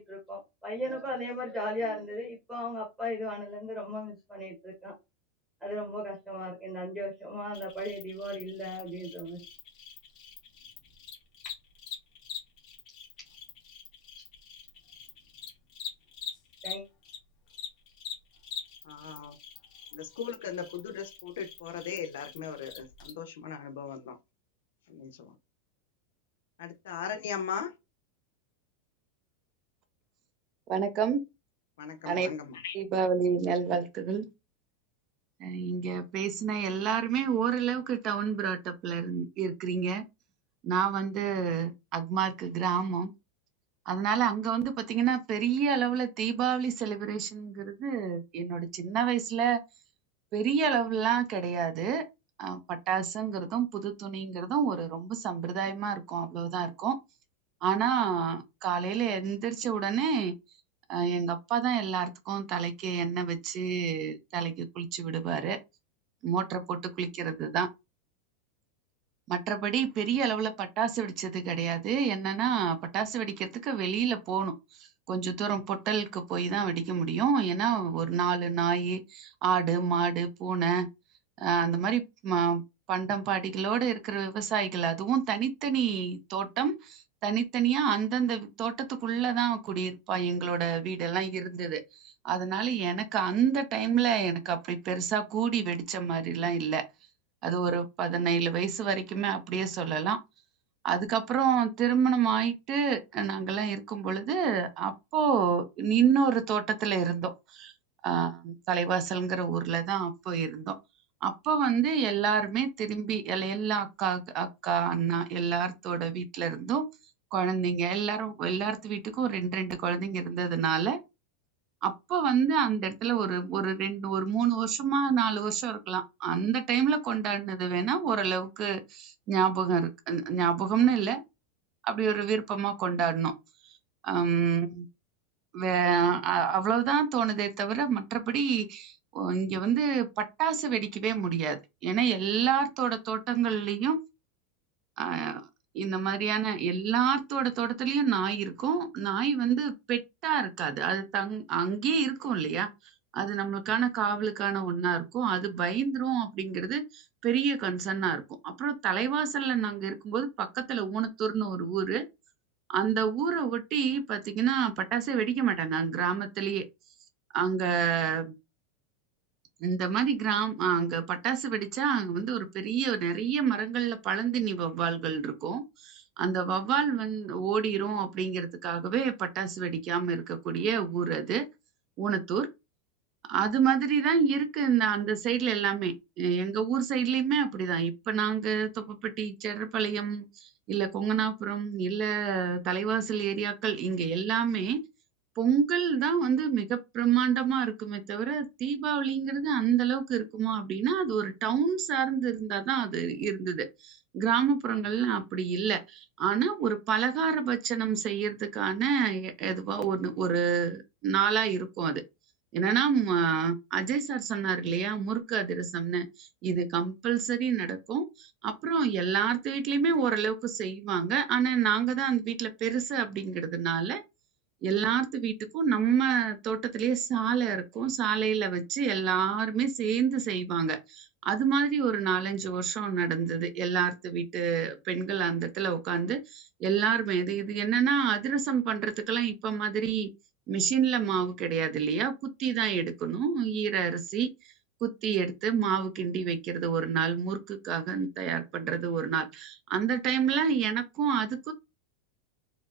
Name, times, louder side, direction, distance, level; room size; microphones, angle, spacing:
voice 1, 0.0-4.9 5.6-9.4 16.6-16.8, left 1 dB, 5° right, 0.9 m, -36 dB
Cricket, 7.5-17.2 17.5-23.1, left 8 dB, 35° left, 1.2 m, -44 dB
voice 2, 18.8-19.4 19.9-24.2 24.9-25.4 26.6-27.7 31.8-32.8, left 7 dB, 85° left, 0.7 m, -38 dB
voice 3, 30.7-31.2 32.1-32.3 32.7-34.2 35.4-40.0 40.6-43.1 43.9-49.6 50.3-52.0 52.4-57.0 57.6-60.3 60.9-65.6 66.2-67.7 69.3-74.5 75.1-80.9 81.4-82.6 82.9-96.8 97.4-100.2 100.8-107.7 108.0-110.8 111.2-116.9 117.3-121.0 121.8-131.2 131.8-133.3 134.0-134.9 135.5-144.0 145.0-145.5 145.7-152.7 153.1-162.1 162.7-166.6 167.3-168.3 169.6-181.5 182.0-182.5 183.3-194.8 195.4-212.0 212.5-224.0 224.6-240.1 240.5-244.3 244.8-251.5, right 7 dB, 30° right, 0.5 m, -28 dB
4.3 x 2.0 x 2.4 m
supercardioid pair, 175°, 0 cm